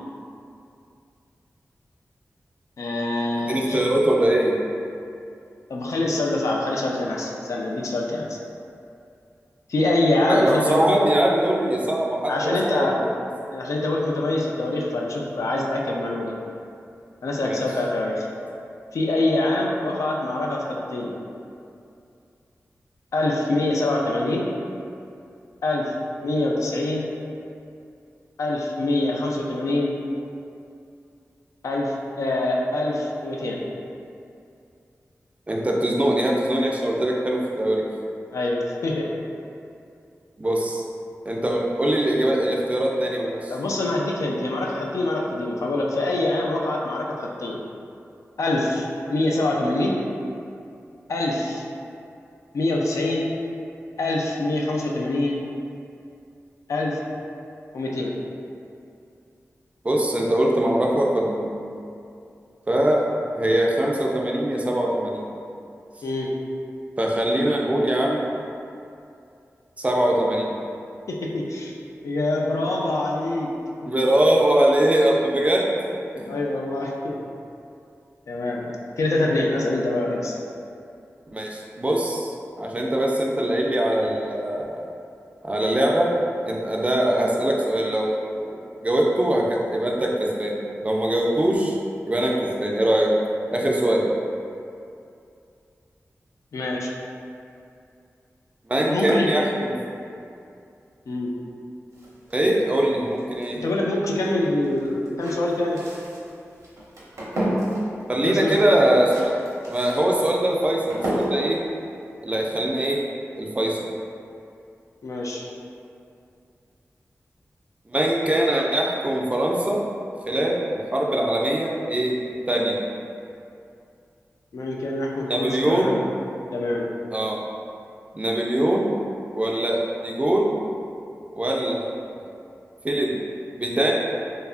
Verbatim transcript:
اديني آه... اختيارات ولا ايه؟ طب خلي السؤال ده صعب، خلي سؤال تاني احسن، استنى اديك سؤال تاني احسن. في اي عام ايوه صعبين يا عم، قول لي صعبة حتى عشان لو انت صعبة برضه. عشان انت قلت متميز في التواريخ، فنشوف، عايز اتاكد من المعلومه دي. انا اسالك سؤال بقى ماشي. كويس. في اي عام وقعت معركه قسطين؟ ألف ومية وسبعة وثمانين، ألف ومية وتسعين، ألف ومية وخمسة وثمانين، ألف آه ألف ومئتين. انت بتزنقني ها بتزنقني عشان قلت لك حلو في التواريخ. ايوه. بص، انت قول لي الاجابات الاختيارات تاني طب معلش. بص، انا هديك هنت، هي معركه حطين معركه قديمه، فهقول لك في اي عام وقعت معركه حطين؟ ألف ومية وسبعة وثمانين، ألف ومية وتسعين، ألف ومية وخمسة وثمانين، ألف ومئتين. بص انت قلت معركة قديمة، فهي خمسة وثمانين يا سبعة وثمانين، امم فخلينا نقول يا عم سبعة وثمانين. يا برافو عليك. برافو عليك بجد. ايوه والله. تمام كده تلاتة اتنين، مثلا انت بقى بس. ماشي بص، عشان انت بس انت اللي قايل لي على ال- على اللعبة، انت ده هسألك سؤال، لو جاوبته هك- يبقى انت الكسبان، لو ما جاوبتوش يبقى انا الكسبان، ايه رأيك؟ آخر سؤال. ماشي. من ممكن كان يحكم امم ايه؟ قول لي ممكن انت ايه؟ بقول لك ممكن تكمل كام سؤال كده خلينا مثلا. كده. ما هو السؤال ده الفيصل، السؤال ده ايه اللي هيخليني ايه الفيصل؟ ماشي. من كان يحكم فرنسا خلال الحرب العالمية ايه الثانية؟ من كان يحكم فرنسا نابليون. خلال. تمام. اه نابليون ولا ديجول ولا فيليب بيتان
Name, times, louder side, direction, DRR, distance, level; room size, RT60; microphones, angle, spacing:
voice 1, 2.8-3.8 5.7-8.4 9.7-11.0 12.3-13.0 13.5-16.3 17.2-18.3 18.9-21.1 23.1-24.5 25.6-25.9 26.2-27.1 28.4-30.0 31.6-33.6 38.3-39.1 43.5-47.6 48.4-50.0 51.1-51.6 52.5-53.3 54.0-55.4 56.7-57.0 57.7-58.2 66.0-66.3 71.1-71.7 72.0-73.5 76.3-77.2 78.3-78.6 79.0-80.4 96.5-96.9 98.9-99.3 101.1-101.3 103.6-105.8 108.2-108.6 115.0-115.4 124.5-126.0 126.5-126.8, left 2 dB, 80° left, -2 dB, 0.3 m, -25 dB
voice 2, 3.4-4.5 10.3-12.9 17.4-17.6 35.5-37.9 40.4-40.8 41.3-43.5 59.8-61.5 62.7-63.0 63.4-65.3 67.0-68.3 69.8-70.6 73.9-76.3 81.3-84.8 85.4-86.1 86.5-90.6 90.8-91.8 92.1-93.1 93.5-94.1 98.7-99.7 102.3-103.6 108.1-109.3 109.6-111.6 112.2-113.0 113.4-113.8 117.9-119.8 120.3-122.1 122.5-122.8 125.3-125.9 127.1-127.4 128.1-128.9 129.3-130.6 131.3-131.9 132.8-133.1 133.6-133.9, right 1 dB, 25° right, -2 dB, 0.3 m, -22 dB
sound 1, 101.9-112.8, right 1 dB, 70° right, 0.6 m, -33 dB
2.8 x 2.3 x 2.3 m, 2.5 s
wide cardioid pair, 75°, 5 cm